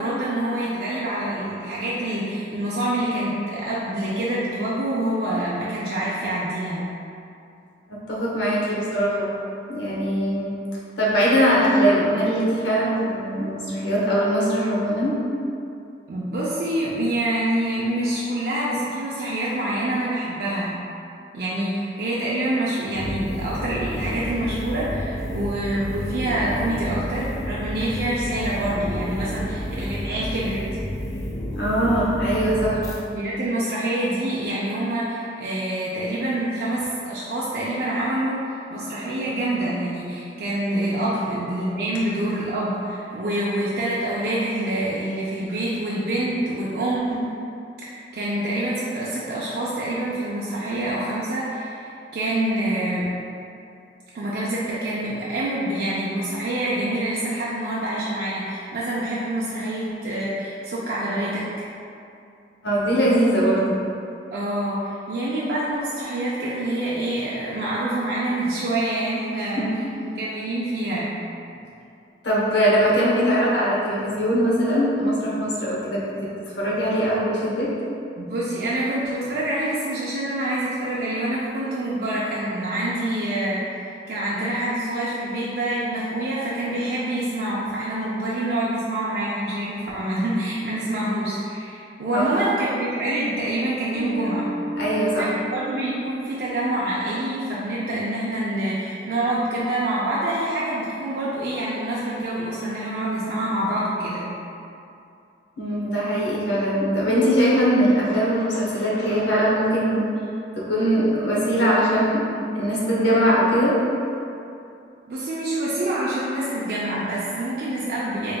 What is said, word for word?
رد إن هو يتغلب على الحاجات ال المصاعب اللي كانت قبل كده بتواجهه وهو ما كانش عارف يعدّيها. أتّفق معاكِ بصراحة، يعني طَب بعيدًا عن الأفلام، هل ليكِ فعلًا في المسرحيات أو المسرح عمومًا؟ بُصّي، يعني مش كلّها، بس في مسرحيات معيّنة أنا باحبها، يعني هي تقريبًا مش يعني من أكتر الحاجات المشهورة و وفيها كوميدي أكتر، رغم إن هي فيها رسالة برضه، يعني مثلًا العيال كبرت. آه، أيوه صح. المسرحيات المسرحية دي يعني هُم آآ تقريبًا خمس أشخاص تقريبًا عملوا مسرحية جامدة، يعني كان الأب اللي قايم بدور الأب و والتلات أولاد ال اللي في البيت والبنت والأم، كان تقريبًا ست ست أشخاص تقريبًا في المسرحية أو خمسة كان هُم كانوا ستة كان م قاموا ب يعني بمسرحية جميلة لسه لحد النهارده عايشة معانا، مثلًا باحب مسرحية آه، سُك على بناتك. آه، دي لذيذة برضه. آه، يعني بقى المسرحيات كده اللي هي إيه، معروفة معانا من شوية يعني فمكمّلين فيها. طَب لمّا كان بيتعرض على التلفزيون مثلًا، مسرح مصر أو كده، كنتِ بتتفرّجي عليه أو بيشدِّك؟ بُصّي، أنا كنت باتفرّج عليه بس مش عشان أنا عايزة أتفرّج عليه وأنا كنت مُجبرة، كان عندي آه، كان عندنا حد صغير في البيت بقى ابن أخويا، فكان بيحب يسمعه، فإحنا مُجبرين نقعد نسمعه معاه، مش هينفع ما ما نسمعهوش. وعمومًا آه، كان بيتعرض تقريبًا كان يوم جمعة. أيوه صح. كان برضه بيكون في تجمُّع عائلي، فبنبدأ إن إحنا ن نقعد كده مع بعض، هي حاجة بتكون برضه إيه، يعني مناسبة لجَو الأسرة، إن إحنا نقعد نسمعها مع بعض وكده. إمم، ده حقيقي فعلًا. طَب أنتِ شايفة إن الأفلام والمسلسلات هي فعلًا ممكن تكون وسيلة علشان الناس تتجمّع أو كده؟ بُصّي، مش وسيلة علشان الناس تتجمّع، بس ممكن لسبب يعني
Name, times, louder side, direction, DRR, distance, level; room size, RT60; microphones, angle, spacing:
voice 1, 0.0-6.9 16.1-20.8 21.3-30.8 32.8-47.3 47.8-53.2 54.1-61.6 64.3-69.6 70.0-71.2 78.2-94.5 95.2-104.3 115.1-118.3, right 1 dB, 60° right, -7 dB, 0.4 m, -26 dB
voice 2, 7.9-9.3 9.7-10.6 11.0-15.1 31.6-32.8 62.6-63.8 69.6-69.7 72.2-76.0 76.6-77.7 92.1-92.4 94.8-95.3 105.6-110.1 110.5-112.2 112.5-113.7, equal, 90° left, -6 dB, 0.9 m, -21 dB
sound 1, 22.9-33.0, equal, 20° left, 0.3 m, -30 dB
Bass guitar, 93.9-97.4, equal, 15° right, 0.6 m, -35 dB
3.8 x 3.3 x 2.2 m, 2.6 s
head